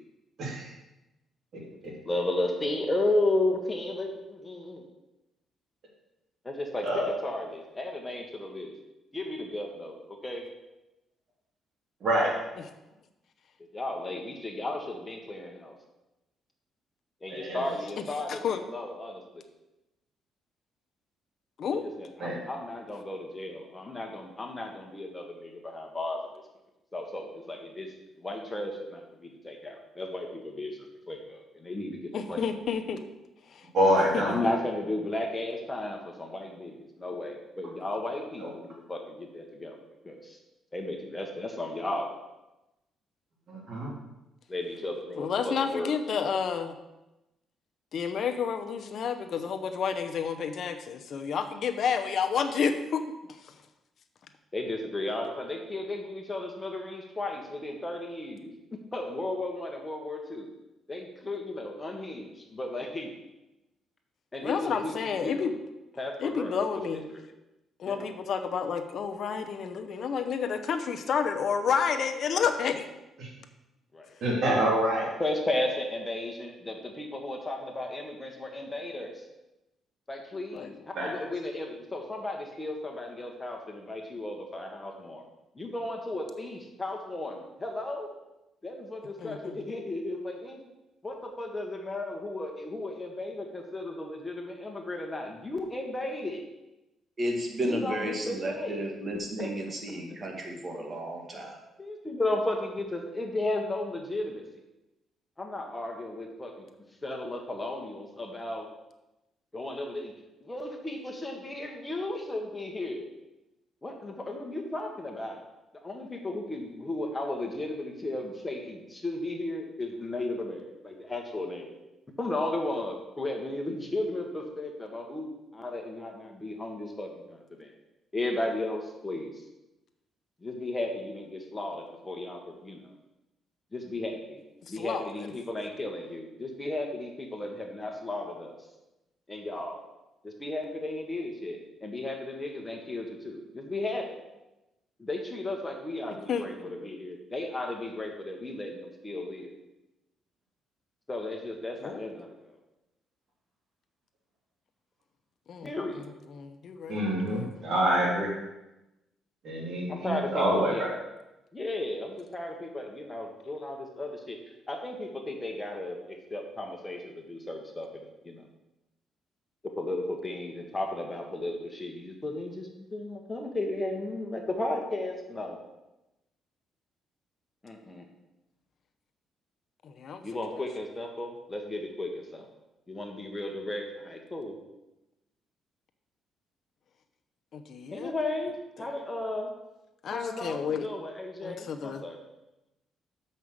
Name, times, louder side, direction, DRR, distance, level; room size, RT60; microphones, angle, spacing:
voice 1, 0.4-0.7 6.8-7.1 12.0-12.3 17.3-17.6 22.2-22.4 33.7-34.3 38.4-38.5 43.5-43.9 73.2-73.3 74.2-75.1 80.9-81.1 156.9-158.3 159.4-160.9, equal, 60° right, -2 dB, 3.1 m, -26 dB
voice 2, 1.7-4.8 6.4-8.7 9.1-10.5 13.7-15.7 17.2-19.4 21.7-26.2 26.9-27.9 28.2-32.4 34.2-39.8 40.0-40.4 40.7-42.1 44.5-46.0 54.5-58.5 58.9-60.5 60.9-63.1 64.3-65.5 66.0-66.5 66.9-67.2 67.8-68.1 73.9-74.1 75.2-79.2 80.1-85.2 85.5-88.1 88.6-90.6 91.0-96.4 97.6-98.8 99.4-99.5 101.8-104.4 105.4-106.7 107.0-108.7 109.5-110.1 110.4-113.1 113.8-115.4 115.7-121.7 122.2-127.7 128.1-129.3 130.4-132.8 133.7-134.4 134.7-138.5 139.3-139.8 140.2-144.1 145.0-149.5 151.1-152.5 155.6-156.1 159.9-160.9 161.5-164.4 164.7-168.4 169.7-175.6 177.6-178.1 180.2-182.5 182.9-184.6 187.9-189.5 190.1-192.2, left 2 dB, 20° left, 2 dB, 1.5 m, -34 dB
voice 3, 18.0-18.6 21.6-22.1 32.1-33.0 33.5-33.7 34.1-34.2 45.2-46.7 47.9-53.5 64.4-65.5 66.2-67.0 67.8-72.9 80.5-80.8 89.2-89.5 134.7-135.3 146.1-146.9 151.8-152.0 155.5-155.7 156.3-157.5 179.8-180.2 187.5-188.1 190.0-190.9 191.4-192.0, left 6 dB, 60° left, 8 dB, 0.8 m, -30 dB
voice 4, 97.2-101.6, right 1 dB, 35° right, 1 dB, 2.1 m, -33 dB
7.1 x 5.5 x 6.5 m, 0.96 s
cardioid pair, 90°, 0 cm